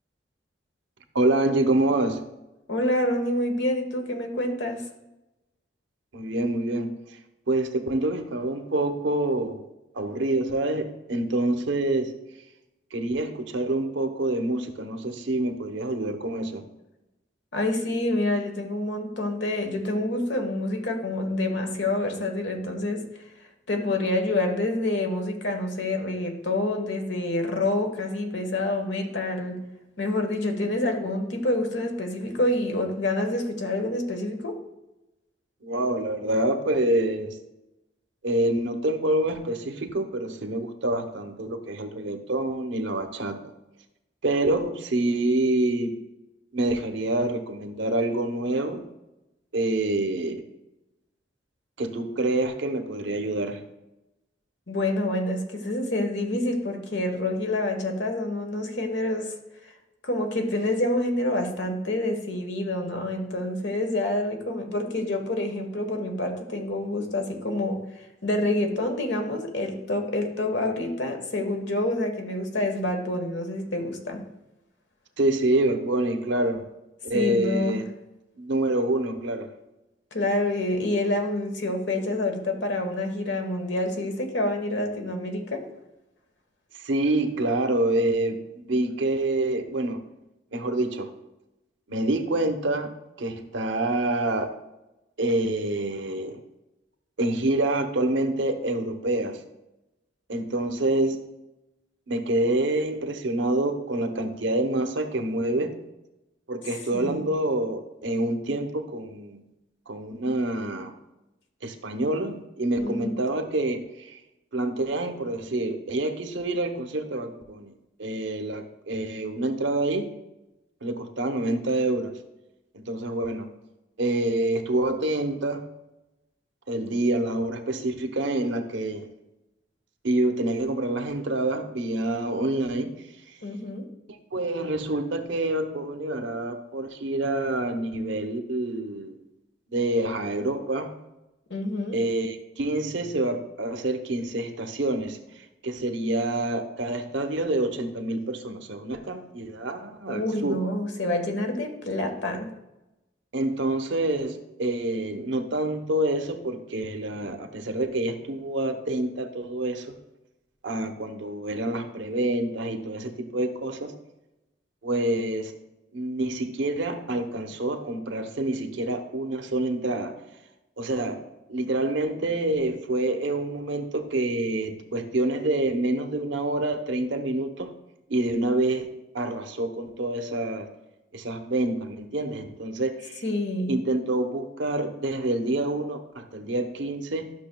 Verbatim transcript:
Hola Angie, ¿cómo vas? Hola, Ronnie, muy bien. ¿Y tú qué me cuentas? Muy bien, muy bien. Pues te cuento que estaba un poco aburrido, ¿sabes? Entonces quería escuchar un poco de música. No sé si me podrías ayudar con eso. Ay, sí, mira, yo tengo un montón de, yo tengo un gusto de música como demasiado versátil, entonces te podría ayudar desde música, no sé, reggaetón, desde rock, así pesado, metal. Mejor dicho, ¿tienes algún tipo de gusto en específico y o ganas de escuchar algo en específico? Wow, la verdad, pues eh, no tengo algo en específico, pero sí me gusta bastante lo que es el reggaetón y la bachata. Pero sí me dejaría recomendar algo nuevo eh, que tú creas que me podría ayudar. Bueno, bueno, es que eso sí es difícil porque el rock y la bachata son unos géneros como que tienes ya un género bastante decidido, ¿no? Entonces ya recome- porque yo, por ejemplo, por mi parte tengo un gusto así como de reggaetón, digamos, el top, el top ahorita, según yo, o sea, que me gusta es Bad Bunny, no sé si te gusta. Sí, sí, Bad Bunny, claro. Sí, no, Eh, número uno, claro. claro, y, y él anunció fechas ahorita para una gira mundial, ¿sí viste que va a venir a Latinoamérica? Sí, claro. Eh, vi que, bueno, mejor dicho, me di cuenta que está eh, en gira actualmente europeas. Entonces me quedé impresionado con la cantidad de masa que mueve, porque estoy Sí. hablando en un tiempo con, con una española y me Ujú. comentaba que plantean, por decir, ella quiso ir al concierto de Bad Bunny. Eh, la- eh, una entrada ahí le costaba noventa euros. Entonces, bueno, eh, estuvo atenta el día, la hora específica en la que yo tenía que comprar las entradas vía online. Ujú. Y pues resulta que Bad Bunny hará por gira a nivel de ajá, Europa. Ujú. Eh, quince se va a hacer quince estaciones, que sería cada estadio de ochenta mil personas, o sea, una cantidad Uy, absurda. no, se va a llenar de plata. Entonces, eh, no tanto eso, porque la- a pesar de que ella estuvo atenta a todo eso, a cuando eran las preventas y todo ese tipo de cosas, pues ni siquiera alcanzó a comprarse ni siquiera una sola entrada. O sea, literalmente fue en un momento que cuestiones de menos de una hora, treinta minutos, y de una vez arrasó con todas esas, esas ventas, ¿me entiendes? Entonces Sí. intentó buscar desde el día uno hasta el día quince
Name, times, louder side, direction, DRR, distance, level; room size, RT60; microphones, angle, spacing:
voice 1, 1.1-2.3 6.1-7.2 7.5-9.6 9.9-12.2 12.9-16.7 35.6-37.4 38.2-43.5 44.2-46.0 46.5-48.9 49.5-50.5 51.8-53.6 75.2-76.7 77.1-77.9 78.4-79.5 86.7-90.1 90.5-91.1 91.9-92.9 93.2-94.5 95.2-96.4 97.2-99.4 100.3-101.2 102.1-105.8 106.5-109.5 109.9-111.0 111.6-114.2 114.5-117.7 118.0-120.1 120.8-122.2 122.7-123.5 124.0-125.7 126.7-129.1 130.0-133.4 134.3-139.2 139.7-140.9 141.9-150.6 153.3-159.9 160.6-163.9 164.8-165.5 165.9-170.2 170.8-171.2 171.5-177.7 178.1-178.9 179.1-180.7 181.1-183.2 183.7-187.3, right 1 dB, 75° right, 6 dB, 0.8 m, -27 dB
voice 2, 2.7-4.8 17.5-23.1 23.7-29.6 30.0-34.6 54.7-59.3 60.0-74.2 77.1-77.8 80.1-85.6 106.9-107.2 112.8-113.1 133.4-133.9 141.5-142.0 150.1-152.5 183.2-183.7, left 1 dB, 70° left, 4 dB, 1.2 m, -27 dB
12.5 x 6.2 x 2.3 m, 0.94 s
head